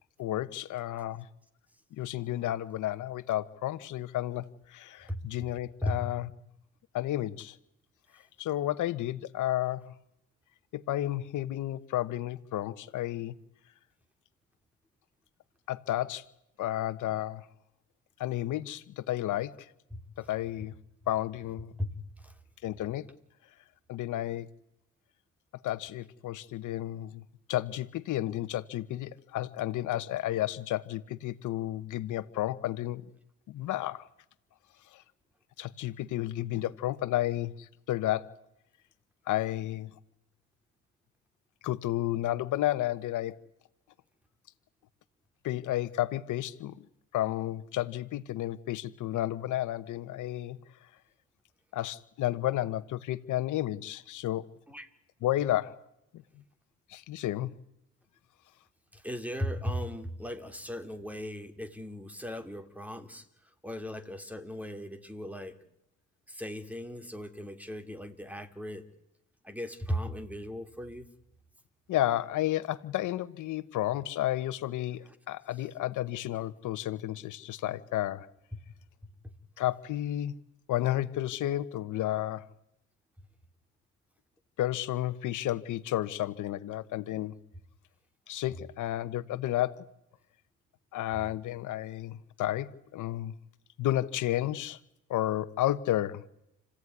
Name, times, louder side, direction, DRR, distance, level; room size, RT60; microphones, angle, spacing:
voice 1, 0.2-1.3 2.0-6.3 6.9-7.6 8.4-9.9 10.7-13.3 15.7-16.2 16.6-17.5 18.2-19.7 20.2-20.7 21.1-21.7 22.6-23.1 23.9-24.5 25.6-27.2 27.5-33.0 33.5-34.0 34.9-35.0 35.6-38.3 39.3-39.9 41.6-43.4 45.4-46.8 47.1-50.6 51.7-54.5 55.2-55.8 56.9-57.5 71.9-78.3 79.6-80.3 80.7-82.5 84.6-87.3 88.3-89.8 90.9-93.3 93.8-94.8 95.1-96.2, left 14 dB, 80° left, 14 dB, 1.2 m, -32 dB
voice 2, 21.8-22.4 54.7-54.9 58.9-65.6 66.3-68.8 69.4-71.1 75.0-75.1 75.6-75.7 79.2-79.3, equal, 5° right, 8 dB, 3.0 m, -37 dB
29.5 x 16.5 x 9.7 m, 0.81 s
cardioid pair, 90°, 30 cm